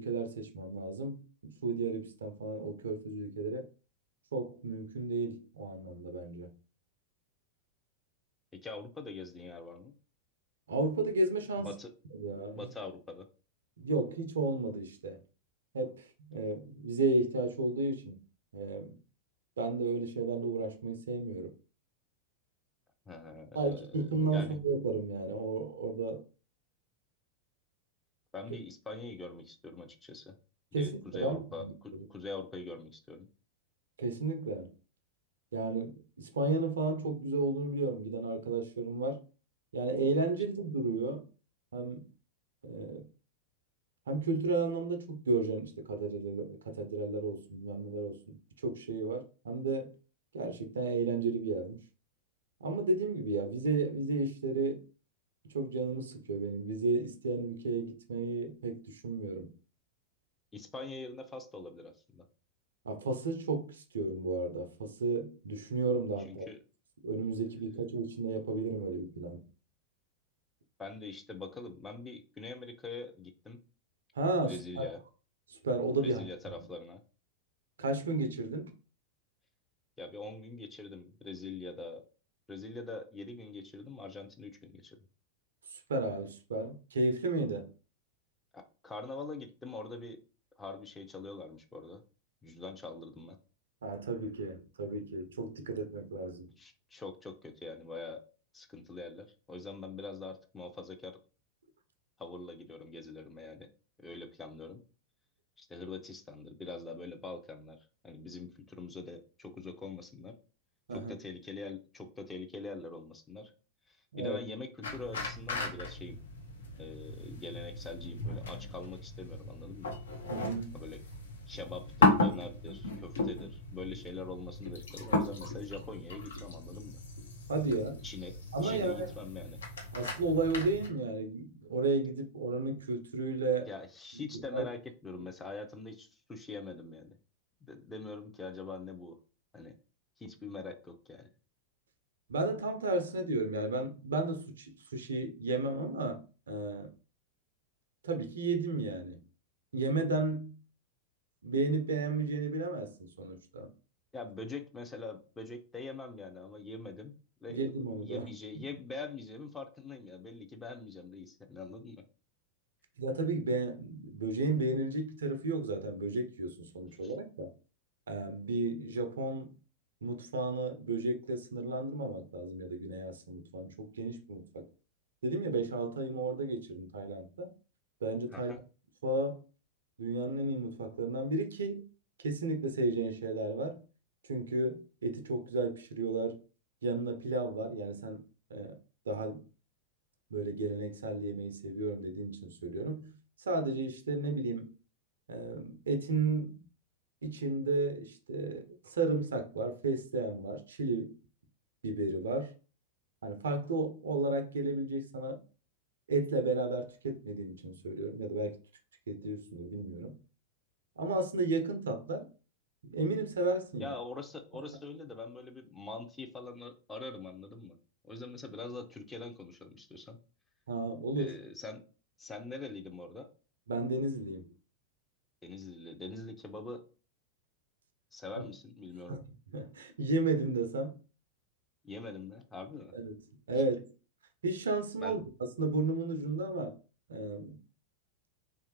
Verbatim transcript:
ülkeler seçmem lazım. Suudi Arabistan falan o körfez ülkeleri çok mümkün değil o anlamda bence. Peki Avrupa'da gezdiğin yer var mı? Avrupa'da gezme şansı Batı, ya. Batı Avrupa'da. Yok hiç olmadı işte. Hep e, vizeye ihtiyaç olduğu için e, ben de öyle şeylerle uğraşmayı sevmiyorum. Belki Ee, kırkımdan yani sonra yaparım yani. O, orada ben bir İspanya'yı görmek istiyorum açıkçası. Bir kesinlikle Kuzey var Avrupa, Ku- mı? Kuzey Avrupa'yı görmek istiyorum. Kesinlikle. Yani İspanya'nın falan çok güzel olduğunu biliyorum. Giden arkadaşlarım var. Yani eğlenceli de duruyor. Hem e, hem kültürel anlamda çok göreceğin işte katedraller, katedraller olsun, bilmem neler olsun. Birçok şey var. Hem de gerçekten eğlenceli bir yermiş. Ama dediğim gibi ya vize vize işleri çok canımı sıkıyor benim. Vize isteyen ülkeye gitmeyi pek düşünmüyorum. İspanya yerine Fas da olabilir aslında. Ha, Fas'ı çok istiyorum bu arada. Fas'ı düşünüyorum da hatta. Çünkü Önümüzdeki birkaç yıl içinde yapabilirim öyle bir plan. ben de işte bakalım. Ben bir Güney Amerika'ya gittim. Ha süper. Brezilya, Süper. O da bir Brezilya hayal. taraflarına. Kaç gün geçirdin? Ya bir on gün geçirdim Brezilya'da. Brezilya'da yedi gün geçirdim. Arjantin'de üç gün geçirdim. Süper abi süper. Keyifli miydi? Ya, Karnavala gittim. Orada bir harbi şey çalıyorlarmış bu arada. Cüzdan çaldırdım ben. Ha tabii ki. Tabii ki. Çok dikkat etmek lazım. Ş- Çok çok kötü yani. Bayağı sıkıntılı yerler. O yüzden ben biraz da artık muhafazakar tavırla gidiyorum gezilerime yani. Öyle planlıyorum. İşte Hırvatistan'dır. Biraz daha böyle Balkanlar. Hani bizim kültürümüze de çok uzak olmasınlar. Çok da Aha, tehlikeli yer, çok da tehlikeli yerler olmasınlar. Bir de ben evet. yemek kültürü açısından da biraz şeyim. e, gelenekselciyim. Böyle aç kalmak istemiyorum anladın mı? Böyle kebaptır, dönerdir, köftedir. Böyle şeyler olmasını da isterim. O yüzden mesela Japonya'ya gitmem anladın mı? Hadi ya. Çin'e Ama Çin'e yani gitmem yani. aslında olay o değil mi yani? Oraya gidip oranın kültürüyle Ya hiç de merak etmiyorum. Mesela hayatımda hiç sushi yemedim yani. De- demiyorum ki acaba ne bu? Hani hiçbir merak yok yani. ben de tam tersine diyorum yani ben ben de sushi, sushi yemem ama e, tabii ki yedim yani. Yemeden beğenip beğenmeyeceğini bilemezsin sonuçta. Ya böcek mesela böcek de yemem yani ama yemedim ve Yedim onu da. yemeyeceğim, ye, beğenmeyeceğimin farkındayım ya. Belli ki beğenmeyeceğim reis yani anladın mı? Ya tabii ki be- böceğin beğenilecek bir tarafı yok zaten. Böcek yiyorsun sonuç olarak da. E, bir Japon mutfağını böcekle sınırlandırmamak lazım ya da Güney Asya mutfağını. Çok geniş bir mutfak. Dedim ya beş altı ayımı orada geçirdim Tayland'da. Bence Tayland Aha. mutfağı dünyanın en iyi mutfaklarından biri ki kesinlikle seveceğin şeyler var. Çünkü eti çok güzel pişiriyorlar. Yanında pilav var. Yani sen e, daha böyle geleneksel yemeği seviyorum dediğin için söylüyorum. Sadece işte ne bileyim e, etin içinde işte sarımsak var, fesleğen var, çili biberi var. Hani farklı olarak gelebilecek sana etle beraber tüketmediğim için söylüyorum. Ya da belki tü- tüketiyorsundur bilmiyorum. Ama aslında yakın tatlar. Eminim seversin yani. Ya orası orası öyle de ben böyle bir mantıyı falan ar- ararım anladın mı? O yüzden mesela biraz da Türkiye'den konuşalım istiyorsan. Ha olur. Ee, sen sen nereliydin orada? Ben Denizliyim. Denizli. Denizli kebabı sever misin? Bilmiyorum. Yemedim desem. Yemedim de. Harbi mi? Evet. Evet. Hiç şansım Ben oldu. Aslında burnumun ucunda ama e,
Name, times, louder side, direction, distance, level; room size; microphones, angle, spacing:
voice 1, 0.0-3.7 4.3-6.6 10.7-11.7 12.2-12.6 13.8-15.2 15.7-18.2 18.5-19.0 19.6-21.5 23.5-26.2 30.7-32.0 34.0-34.7 35.5-39.2 39.7-41.2 41.7-42.1 42.6-43.1 44.1-48.4 48.6-49.9 50.3-51.8 52.6-54.8 55.5-59.5 62.8-66.5 67.0-69.5 74.2-74.9 75.5-76.2 77.8-78.7 85.7-87.7 93.8-96.5 110.9-111.1 114.1-114.4 120.3-120.7 127.5-128.0 128.5-129.1 129.9-133.7 134.5-134.6 142.3-146.9 148.0-149.2 149.7-150.6 151.4-153.7 157.5-158.3 158.5-158.6 163.0-167.5 168.1-169.5 170.0-174.7 175.2-177.5 178.0-178.5 179.0-179.4 180.0-181.9 182.2-183.8 184.3-186.4 186.8-188.2 188.5-188.8 189.1-189.4 190.3-193.2 193.5-194.7 195.3-196.6 197.2-201.2 201.8-202.5 203.2-205.4 206.1-208.6 209.1-210.2 211.0-212.3 212.8-213.9 220.7-221.4 223.7-224.5 229.1-229.2 229.5-230.9 232.9-233.2 233.5-233.9 234.4-235.2 235.6-236.7 237.1-237.6, right 3 dB, 70° right, 0.5 m, -33 dB
voice 2, 8.6-9.9 11.6-11.9 12.6-13.3 23.1-24.0 24.3-24.6 28.3-30.4 30.7-33.3 60.5-62.2 66.2-66.6 70.8-73.6 74.5-75.0 76.0-77.0 80.0-82.0 82.5-85.0 88.5-90.2 90.6-92.0 92.4-93.4 96.6-98.2 98.5-101.2 102.2-103.7 104.0-104.8 105.6-107.8 108.0-110.4 110.9-113.5 113.9-116.2 116.8-119.9 120.7-121.0 121.5-127.0 128.0-128.4 128.6-129.6 133.7-137.1 137.7-139.2 139.5-139.8 140.2-141.3 154.1-157.1 157.4-157.6 158.0-162.0 167.0-167.1 178.3-178.6 213.8-217.8 218.0-220.2 221.2-221.8 222.2-223.3 225.4-226.9 228.1-229.2 231.8-232.9 235.0-235.2, left 3 dB, 15° left, 0.5 m, -44 dB
sound 1, 114.8-130.9, left 3 dB, 70° left, 0.6 m, -35 dB
3.1 x 2.4 x 2.9 m
figure-of-eight pair, 90°, 0 cm